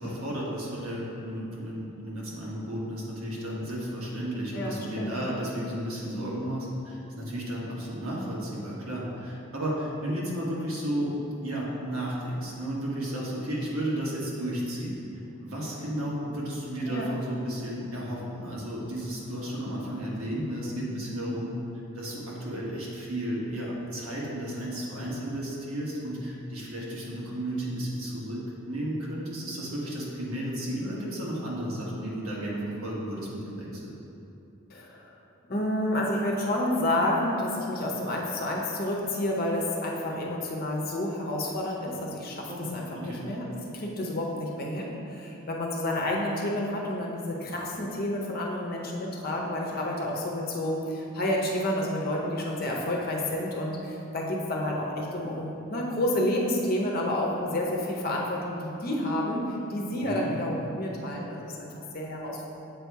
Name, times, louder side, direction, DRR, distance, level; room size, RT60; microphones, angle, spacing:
voice 1, 0.0-11.1 11.4-15.0 15.4-21.5 21.9-33.9 42.5-42.7 42.9-43.3 60.0-60.4, right 1 dB, 80° right, -5 dB, 1.3 m, -33 dB
voice 2, 4.5-5.2 16.9-17.1 34.7-35.1 35.5-43.5 43.7-62.5, left 1 dB, 45° left, -1 dB, 0.7 m, -30 dB
7.6 x 2.8 x 4.6 m, 2.8 s
head